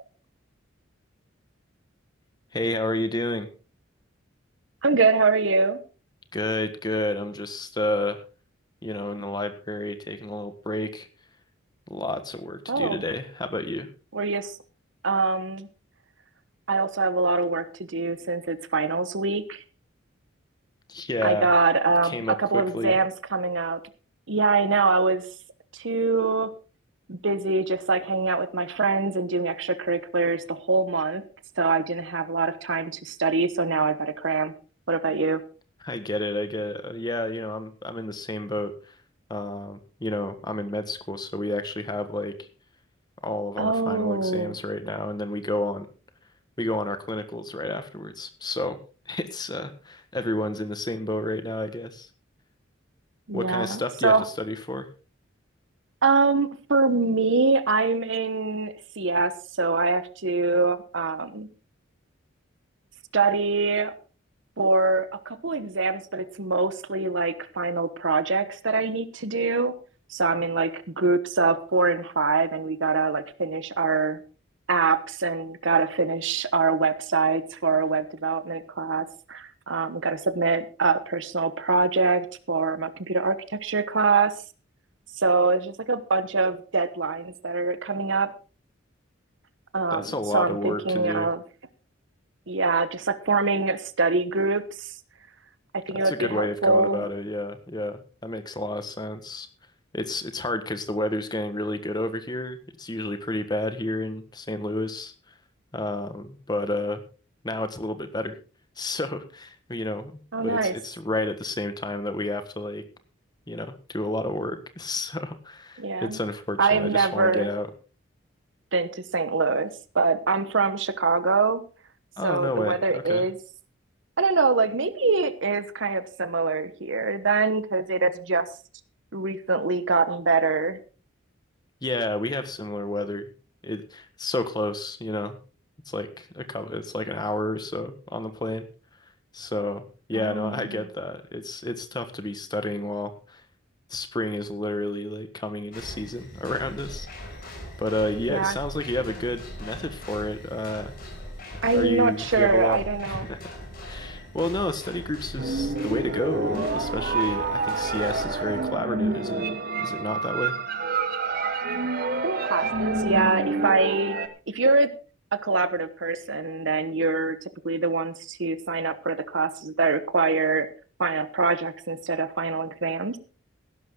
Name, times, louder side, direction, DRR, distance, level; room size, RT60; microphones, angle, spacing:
voice 1, 2.5-3.5 6.3-8.2 8.8-11.1 11.9-13.9 20.9-21.5 22.0-23.0 35.8-39.0 39.3-42.5 43.2-45.9 46.6-48.8 49.0-52.1 53.3-54.9 89.9-91.3 96.0-99.5 99.9-105.1 105.7-107.0 107.4-108.3 108.8-112.8 113.5-117.7 122.2-123.2 131.8-133.3 133.6-135.4 135.8-138.6 139.3-139.8 140.1-143.4 143.9-147.4 147.8-150.9 151.7-153.4 153.8-159.4 159.8-160.5, left 1 dB, 20° left, 10 dB, 1.5 m, -30 dB
voice 2, 4.8-5.8 12.7-13.0 14.1-14.6 15.0-15.7 16.7-19.6 21.2-23.8 24.3-25.2 25.8-26.5 27.1-31.2 31.6-34.5 34.9-35.4 43.6-44.6 53.3-54.2 56.0-61.5 63.1-63.9 64.6-69.7 70.1-74.2 74.7-84.3 85.2-88.3 89.7-91.4 92.5-94.9 95.7-97.0 110.3-110.7 115.8-116.2 116.6-117.5 118.7-119.7 119.9-121.6 122.2-123.4 124.2-128.5 129.1-130.8 140.1-140.7 148.3-148.5 151.6-153.3 162.2-164.2 164.5-164.9 165.3-167.4 167.6-170.7 171.0-173.2, right 4 dB, 70° right, 14 dB, 1.1 m, -24 dB
sound 1, 145.7-158.6, equal, 45° left, 6.2 m, -40 dB
sound 2, 155.4-164.3, right 3 dB, 50° right, 1.3 m, -27 dB
16.0 x 12.0 x 3.8 m, 0.35 s
head